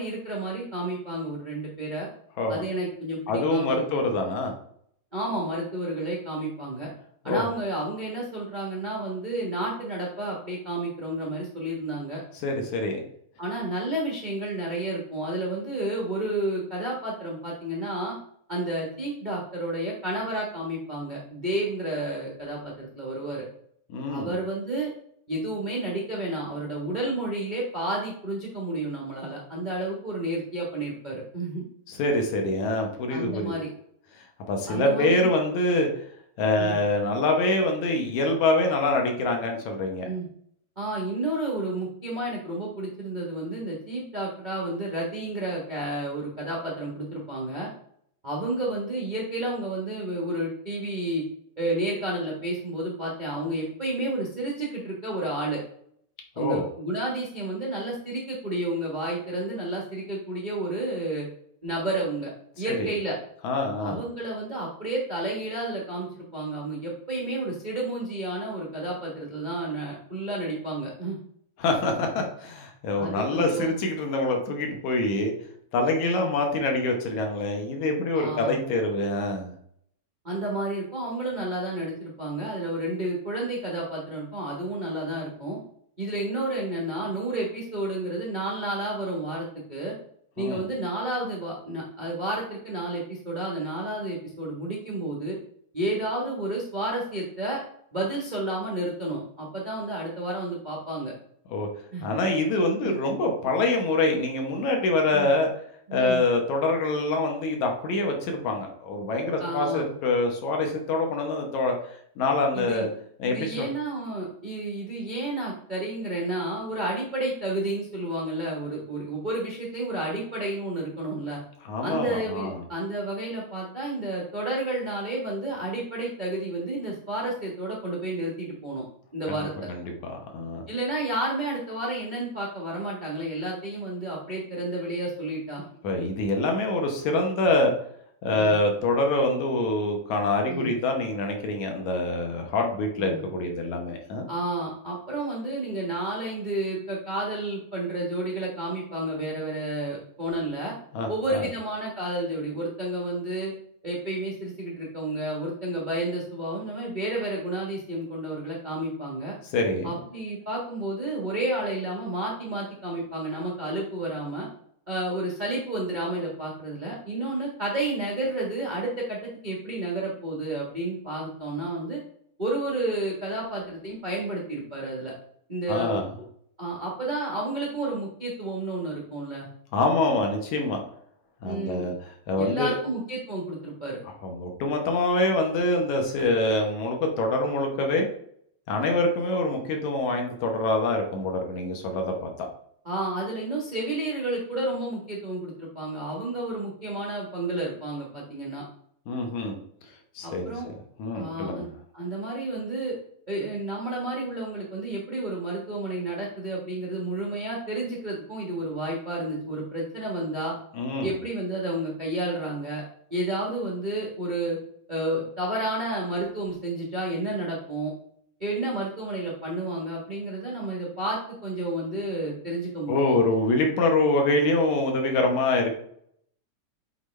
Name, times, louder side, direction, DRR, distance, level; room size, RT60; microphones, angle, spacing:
voice 1, 0.0-2.1 2.5-4.0 5.1-6.9 7.2-12.2 13.4-18.2 18.5-23.4 24.1-24.9 25.3-31.6 33.1-33.7 34.7-35.3 36.6-36.8 40.0-40.3 40.8-47.7 48.2-51.2 51.6-55.6 56.3-61.3 61.6-63.2 63.8-71.2 73.0-73.8 76.0-76.3 78.1-78.6 80.2-85.6 86.0-89.9 90.4-95.4 95.7-97.6 97.9-101.1 101.9-102.0 102.8-103.0 103.6-103.7 105.1-105.3 105.9-106.2 109.4-109.9 112.5-112.9 113.2-121.4 121.8-128.8 129.1-129.7 130.7-135.6 137.1-137.2 138.4-138.6 140.5-140.7 143.0-143.2 144.3-150.7 151.1-153.5 153.8-159.3 159.8-164.5 164.9-172.0 172.4-175.1 175.5-176.0 176.6-179.5 181.4-182.0 182.3-184.0 192.8-198.6 200.2-200.7 201.1-201.7 201.9-202.9 203.3-210.5 211.0-212.8 213.1-214.6 214.9-217.9 218.4-223.2, right 2 dB, 55° right, -4 dB, 0.5 m, -31 dB
voice 2, 3.3-4.5 7.3-7.5 12.4-13.0 23.9-24.4 31.9-33.5 34.2-35.9 36.4-40.1 56.4-56.6 62.7-62.9 63.4-64.0 71.6-75.3 75.7-79.5 90.4-90.6 101.5-101.7 102.0-105.5 105.9-112.9 113.2-113.7 121.6-122.6 129.3-129.4 129.7-130.6 135.8-137.7 138.2-144.3 150.9-151.4 159.5-160.0 175.7-176.1 179.7-180.8 181.4-181.9 182.3-182.7 184.2-188.1 188.7-192.3 199.1-199.6 200.2-201.7 210.7-211.1 222.9-225.8, left 2 dB, 75° left, 3 dB, 2.5 m, -25 dB
8.6 x 4.0 x 3.3 m, 0.66 s
omnidirectional pair, 3.4 m